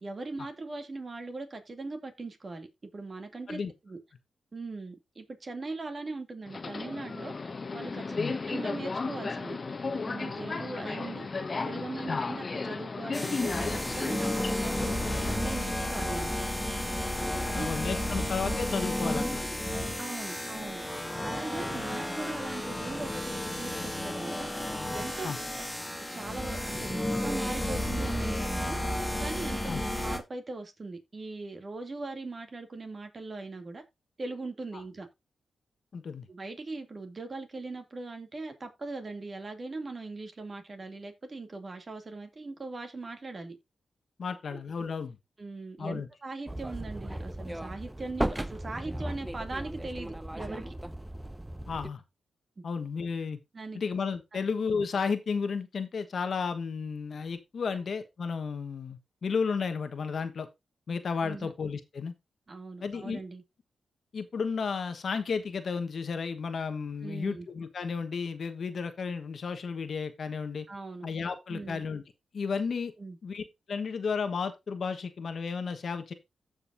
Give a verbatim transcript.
ఎవరి ఆ! మాతృభాషని వాళ్ళు గూడా ఖచ్చితంగా పట్టించుకోవాలి. ఇప్పుడు మనకంటే తెలుగు. పట్టించుకోవాలి. హ్మ్. ఇప్పుడు చెన్నైలో అలానే ఉంటుందండి. తమిళనాడులో వాళ్ళు ఖచ్చితంగా This is తెలుగులో a wrong నేర్చుకోవాల్సిందే. button. For అది తెలుగు working అయినా, directions, the next తెలుగమ్మాయిని stop కన్నా అక్కడ is చదువుకోవాలంటే ఫిఫ్టీ-ninth ఖచ్చితంగా వాళ్ళు Street. నేర్చుకుంటే చెన్నైలో చూసుకోవాలి. ఓహ్! నేర్చుకున్న తర్వాతే చదువుకోవాలక్కడ. అవును. అవును. అలాగే నాకు కూడా అలాంటి రూల్ ఒకటి తీసుకొచ్చారండి. ఎంతో ఆ! చాలా వరకు అంటే చాలా మారిపోతుంది అని నేను చెప్పను. కానీ ఎంతో కొంత మార్పయితే వస్తుంది. ఈ రోజువారీ మాట్లాడుకునే మాటల్లో అయినా గూడా తెలుగుంటుంది ఆ! ఇంకా. ఉంటుంది. బయటికి ఇప్పుడు ఉద్యోగాలకెళ్ళినప్పుడు అంటే తప్పదు గదండీ! ఎలాగైనా మనం ఇంగ్లీష్‌లో మాట్లాడాలి. లేకపోతే ఇంకో భాష అవసరమైతే ఇంకో భాష మాట్లాడాలి. మాట్లాడాలి. ఇప్పుడు అవునవును. హ్మ్. ఎంత అవునండి. సాహిత్యం ఉందండి. అసలు Ja, సాహిత్యాన్ని అసలు సాహిత్యం ja, అనే nee, dat is nog పదానికి steeds తెలీదు iemand aan luisteren ఎవరికీ. moeten. ఆహా! అవును. మీ అంటే దానికి ఇక మనం తెలుగు సాహిత్యం గురించంటే చాలా హ్మ్, ఎక్కువ అంటే మనం విలువలున్నాయన్నమాట మన దాంట్లో. మిగతా వాటితో హుహు. పోలిస్తేను. అవును. అది ఇ అవునండి. ఇప్పుడున్న సాంకేతికత ఉంది చూసారా? ఈ మన హ్మ్. యూట్యూబ్‌లు కానివ్వండి, వి వివిధ రకాలైనటువంటి సోషల్ మీడియా కానివ్వండి, అవును. ఆ యాపులు హ్మ్. కానివ్వండి, ఇవన్నీ హ్మ్. వీటన్నిటి ద్వారా మాతృభాషకి మనం ఏమన్నా సేవ చే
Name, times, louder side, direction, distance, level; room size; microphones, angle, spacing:
voice 1, 0.0-3.6 3.9-4.0 4.5-7.3 7.7-8.2 8.5-9.6 10.1-11.3 11.6-16.3 17.4-17.7 20.0-20.8 21.2-24.5 24.9-25.3 26.1-28.8 29.2-33.8 34.2-35.1 36.3-43.6 45.4-50.8 52.6-52.7 53.5-53.8 54.3-54.4 61.2-61.5 62.5-63.4 67.0-67.5 70.7-71.1 71.5-71.8 73.0-73.2, right 3 dB, 40° right, 2.4 m, -40 dB
Subway metro underground, 6.5-15.4, left 4 dB, 45° left, 1.2 m, -34 dB
sound 1, 13.1-30.2, left 1 dB, 5° left, 1.8 m, -32 dB
voice 2, 17.5-19.4 25.2-25.4 29.7-29.8 35.9-36.3 44.2-45.2 45.8-46.1 51.7-52.0 52.6-53.4 53.7-60.5 60.9-62.1 62.8-63.2 64.1-70.7 71.0-72.0 72.3-72.9 73.2-73.4 73.7-76.1, left 5 dB, 65° left, 1.2 m, -33 dB
sound 2, 46.5-51.9, right 1 dB, 10° right, 0.6 m, -36 dB
15.0 x 5.2 x 2.6 m
cardioid pair, 70°, 0 cm